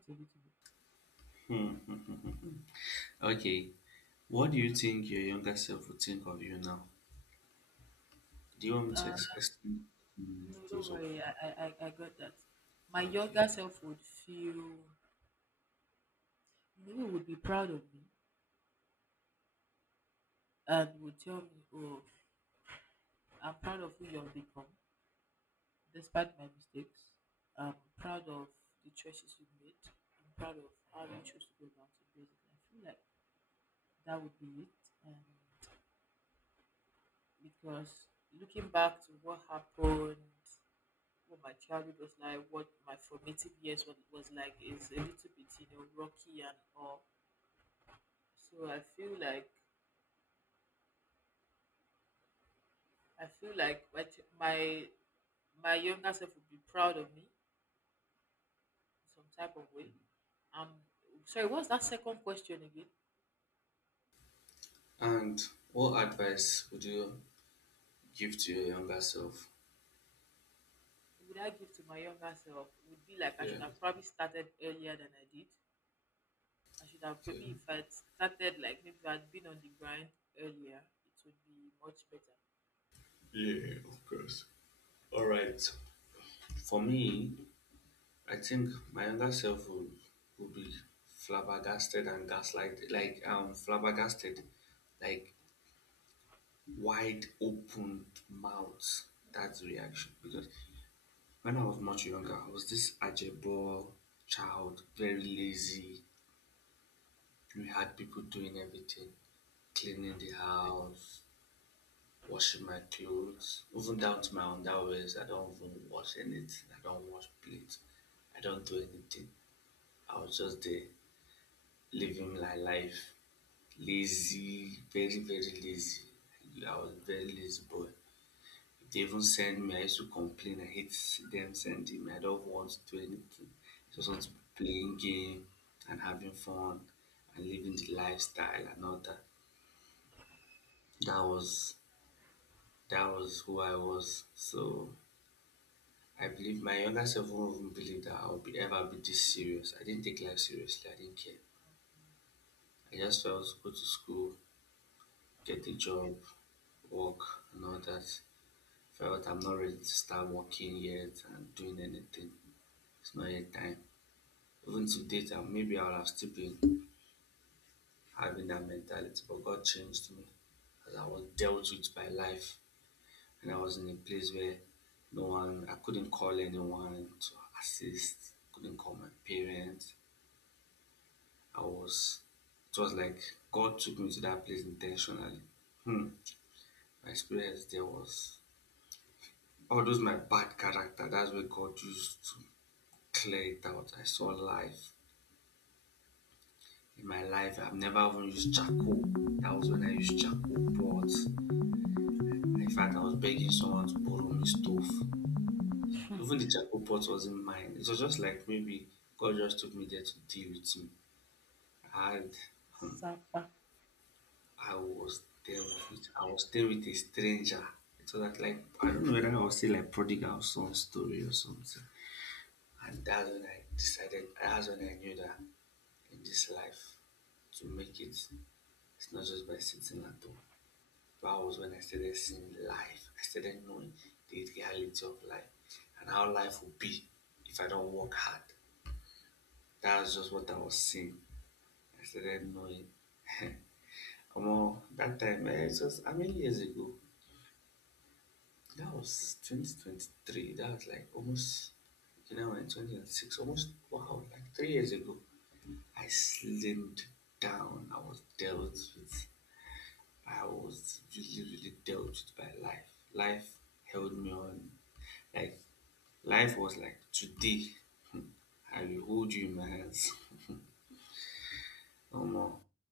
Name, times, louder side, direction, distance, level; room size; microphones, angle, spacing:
voice 1, 1.4-4.0 4.3-6.9 8.6-9.8 10.2-11.0 13.0-13.1 65.0-67.2 68.1-69.5 73.4-73.7 77.2-77.6 83.3-84.5 85.1-85.8 86.1-87.5 88.3-90.1 90.4-90.9 91.1-94.5 95.0-95.2 96.7-99.1 99.3-100.8 101.4-103.9 104.3-106.0 107.5-109.1 109.7-111.2 112.3-117.8 118.3-119.3 120.1-121.0 121.9-123.1 123.7-126.1 126.4-127.9 128.4-128.6 128.9-135.5 135.8-136.9 137.3-139.2 141.0-141.7 142.9-145.0 146.2-151.4 152.9-154.4 155.4-156.3 156.8-158.2 159.0-162.5 163.0-163.8 164.6-166.9 168.1-170.3 170.8-172.6 173.1-174.6 175.1-179.9 181.5-182.2 182.7-185.5 185.8-186.7 187.0-188.4 188.9-189.3 189.6-192.5 193.1-194.9 196.6-201.3 202.3-205.1 205.9-208.9 209.2-210.9 211.8-213.0 214.6-222.5 222.8-225.5 226.1-226.9 227.5-228.4 229.0-230.4 231.2-237.0 237.4-238.4 238.8-239.2 239.8-241.2 241.9-242.9 243.3-247.0 247.3-247.5 248.7-251.7 252.3-255.2 255.6-257.1 257.4-259.3 259.6-259.9 260.3-263.5 263.9-265.6 266.2-268.3 268.6-272.6, left 5 dB, 55° left, 1.0 m, -38 dB
voice 2, 8.9-9.4 10.4-12.3 12.9-14.9 16.8-17.8 20.7-22.0 22.7-22.8 23.3-24.7 25.9-27.1 27.6-28.5 29.0-29.2 29.6-29.7 30.4-31.3 31.6-31.7 32.2-32.3 32.7-32.9 34.1-34.7 35.0-35.2 35.6-35.8 37.6-38.0 38.3-40.2 41.4-45.1 45.5-47.0 47.9-48.0 48.5-49.4 53.2-54.1 54.4-54.9 55.6-56.3 56.7-57.2 59.4-59.9 60.5-60.8 61.3-62.8 71.2-71.5 71.9-72.7 73.1-75.4 76.8-77.8 78.2-80.1 80.4-80.8 81.6-81.9 134.1-134.2 140.2-140.6 205.9-206.2 212.8-213.5 215.6-215.9, right 2 dB, 10° right, 0.4 m, -41 dB
sound 1, 198.5-206.1, left 5 dB, 90° left, 0.4 m, -34 dB
13.5 x 4.8 x 4.5 m
head